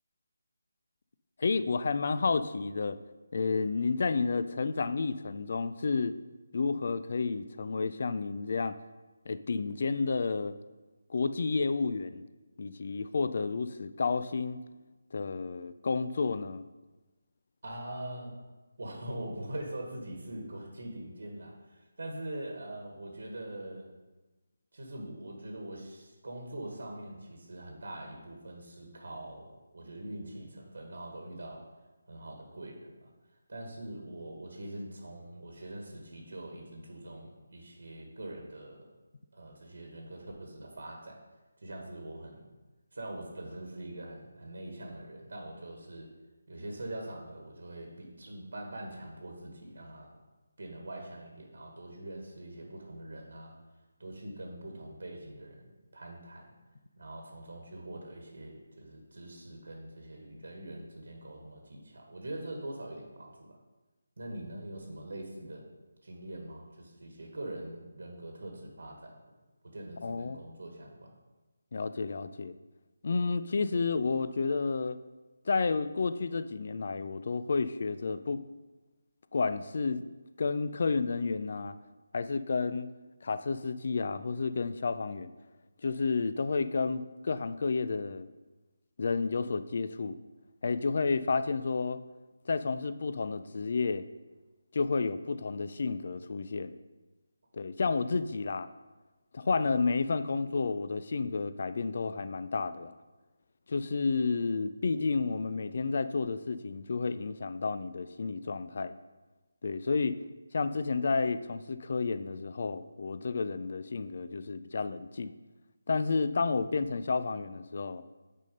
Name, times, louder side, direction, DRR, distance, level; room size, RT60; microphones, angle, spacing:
voice 1, 1.4-3.0 3.3-6.2 6.5-8.8 9.3-10.6 11.1-12.2 12.6-14.6 15.1-16.6 70.0-70.4 71.7-72.6 73.0-75.0 75.5-78.4 79.3-80.0 80.4-81.8 82.1-82.9 83.2-85.3 85.8-88.3 89.0-90.2 90.6-92.0 92.5-94.1 94.7-96.7 97.5-98.7 99.3-102.9 103.7-109.0 109.6-110.2 110.5-115.3 115.9-118.0, left 4 dB, 50° left, 13 dB, 0.3 m, -31 dB
voice 2, 17.6-18.3 18.8-23.9 24.7-31.6 32.1-33.1 33.5-38.9 39.3-41.2 41.6-42.5 42.9-46.1 46.5-50.1 50.6-53.5 54.0-56.5 57.0-63.6 64.2-65.7 66.0-69.2 69.6-71.1, right 1 dB, 70° right, 1 dB, 1.4 m, -43 dB
6.1 x 4.2 x 5.3 m, 1.2 s
figure-of-eight pair, 170°, 0 cm